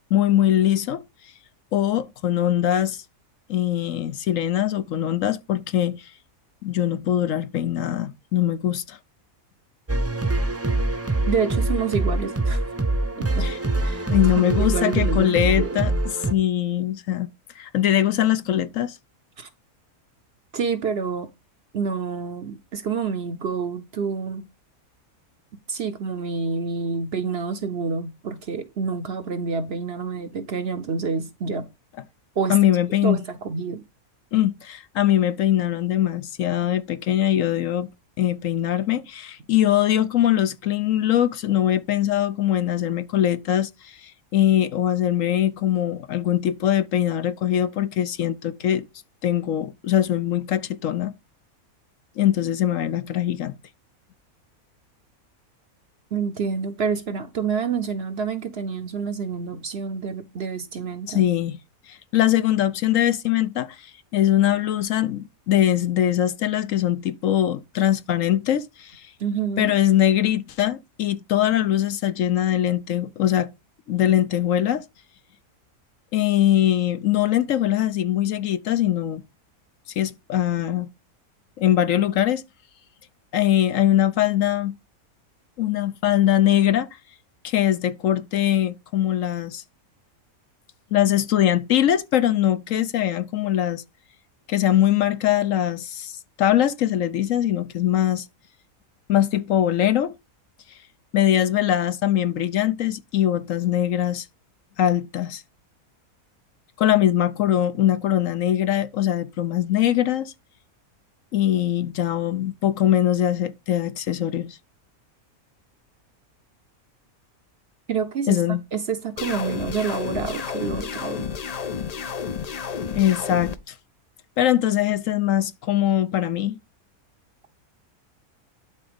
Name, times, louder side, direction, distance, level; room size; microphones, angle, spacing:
voice 1, 0.1-1.0 1.7-3.0 3.5-6.0 6.6-9.0 13.4-13.6 14.0-15.9 16.3-17.3 17.6-18.9 32.5-33.2 34.3-37.9 38.2-48.9 49.2-51.1 52.2-53.6 61.1-61.6 61.9-63.9 64.1-69.0 69.6-73.5 73.9-74.8 76.1-79.2 80.0-80.9 81.6-82.4 83.3-84.7 85.6-86.9 87.4-89.6 90.9-93.8 94.5-96.1 96.4-98.2 99.1-100.1 101.1-104.3 104.8-105.4 106.8-110.3 111.3-114.6 118.3-118.6 122.9-123.7 124.4-126.6, left 11 dB, 65° left, 1.1 m, -22 dB
sound 1, 9.9-16.3, right 2 dB, 15° right, 0.6 m, -24 dB
voice 2, 11.3-12.6 13.2-14.1 14.6-15.9 19.4-19.5 20.5-21.3 21.7-24.5 25.7-31.7 32.4-32.6 33.0-33.8 56.1-61.2 69.2-69.7 117.9-121.3, right 5 dB, 50° right, 0.9 m, -28 dB
sound 2, 119.2-123.6, left 6 dB, 45° left, 0.5 m, -31 dB
11.5 x 4.1 x 5.1 m
omnidirectional pair, 1.5 m